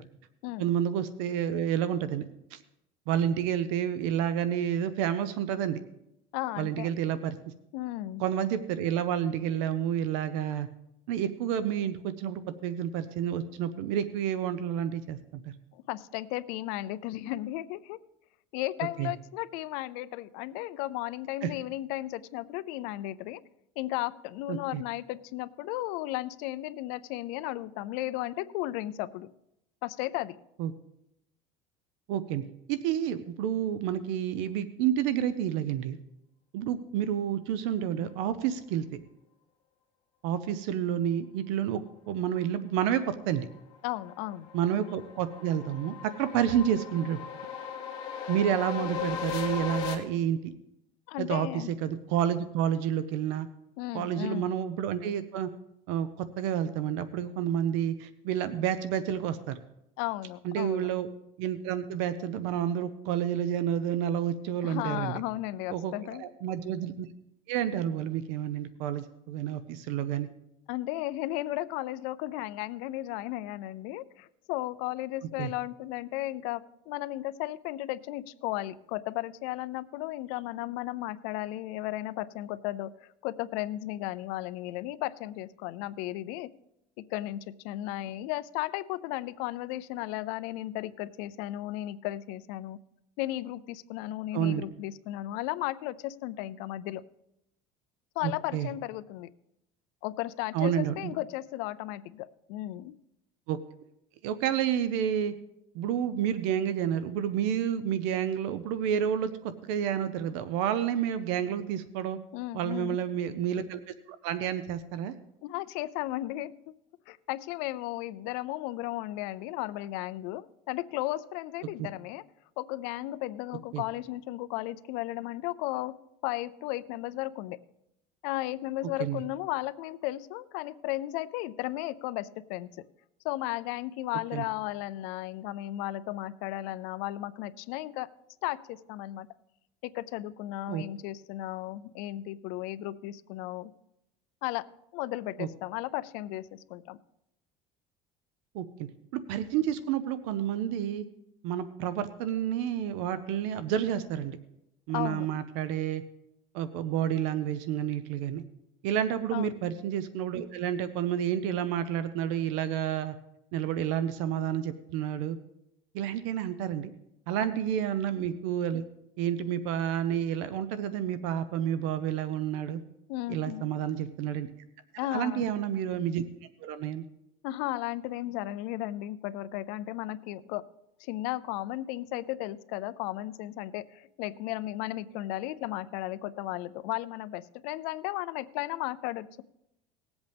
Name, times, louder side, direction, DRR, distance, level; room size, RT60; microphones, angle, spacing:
voice 1, 0.6-2.3 2.5-2.6 3.1-5.8 6.6-7.3 8.2-10.7 11.1-15.5 19.0-19.1 21.4-21.5 24.5-24.8 30.6-30.7 32.1-32.4 32.7-36.0 36.5-39.0 40.2-41.8 42.1-43.5 44.5-47.2 48.3-50.5 51.2-53.5 53.9-55.5 55.9-59.6 60.4-61.1 61.4-65.2 65.7-67.1 67.5-70.3 75.4-75.5 94.3-94.6 98.2-98.7 100.5-101.1 103.5-103.6 104.2-105.3 105.7-112.2 112.5-115.1 123.7-123.8 129.0-129.2 134.3-134.4 140.7-140.8 145.4-145.5 148.5-151.0 151.4-154.4 154.9-156.0 156.5-158.4 158.8-163.1 163.5-165.4 165.9-166.9 167.3-168.8 169.2-172.8 173.3-174.5 175.0-176.2 176.6-177.0, right 10 dB, 85° right, 13 dB, 0.7 m, -30 dB
voice 2, 6.3-6.9 7.7-8.2 15.7-18.0 18.5-23.4 23.8-29.3 29.8-30.4 43.8-44.5 51.1-51.7 53.8-54.5 60.0-60.9 64.6-66.3 70.7-86.5 87.1-87.4 87.6-92.8 93.2-97.0 98.2-99.3 100.0-102.9 112.3-113.0 115.4-116.5 117.1-122.2 122.6-125.9 126.2-127.6 128.2-132.7 133.2-138.1 138.4-139.3 139.8-143.7 144.4-144.6 144.9-147.0 154.9-155.3 159.3-159.5 173.1-173.7 175.0-175.5 177.4-180.6 181.0-189.4, left 16 dB, 70° left, 15 dB, 0.5 m, -35 dB
sound 1, 43.4-49.9, left 8 dB, 25° left, 1.9 m, -37 dB
19.5 x 8.0 x 3.5 m, 0.83 s
cardioid pair, 175°, 15 cm